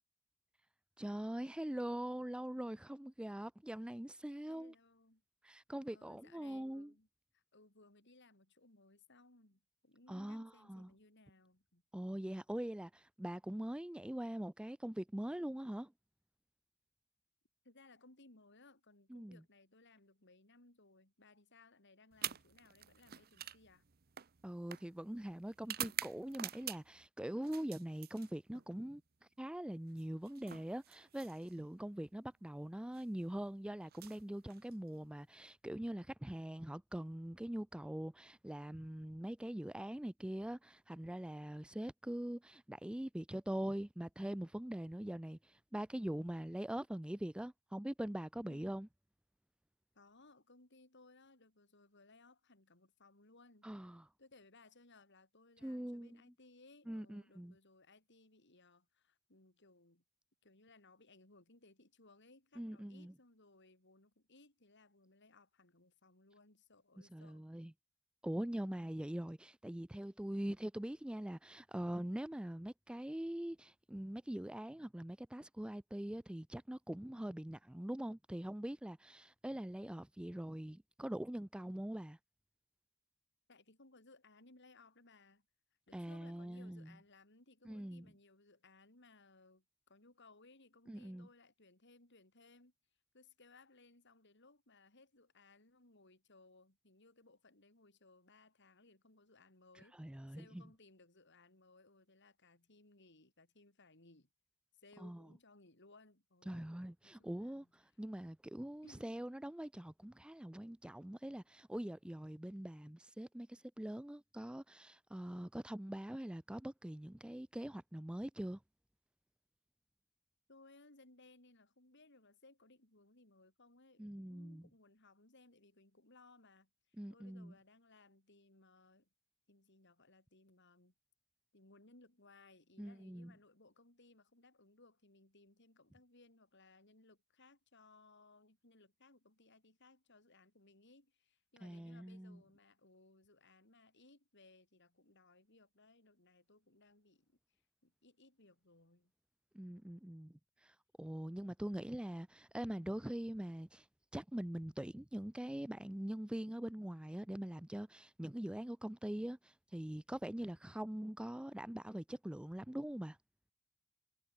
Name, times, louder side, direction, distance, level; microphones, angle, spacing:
voice 1, 1.0-4.7 5.4-6.9 10.1-10.9 11.9-15.9 19.1-19.4 24.4-29.0 29.4-48.9 53.6-54.1 55.6-56.2 56.9-57.6 62.5-63.1 67.0-67.7 68.2-82.2 85.9-87.0 87.6-88.1 90.9-91.3 99.7-100.6 105.0-105.4 106.4-118.6 124.0-124.7 126.9-127.6 132.8-133.4 141.6-142.4 149.5-153.9 154.1-163.2, right 1 dB, 5° right, 0.4 m, -43 dB
voice 2, 4.5-5.2 5.9-7.1 7.3-11.8 17.6-23.8 48.4-48.8 49.9-53.7 54.2-60.0 60.4-67.4 83.5-85.4 85.9-92.7 93.1-104.3 104.8-106.8 107.0-107.7 108.8-109.1 120.5-129.1 129.5-130.9 131.5-149.1, left 2 dB, 60° left, 5.1 m, -64 dB
sound 1, 22.1-27.1 27.4-28.7 29.9-31.7 32.8-33.1 33.8-35.0, right 11 dB, 50° right, 0.9 m, -47 dB
head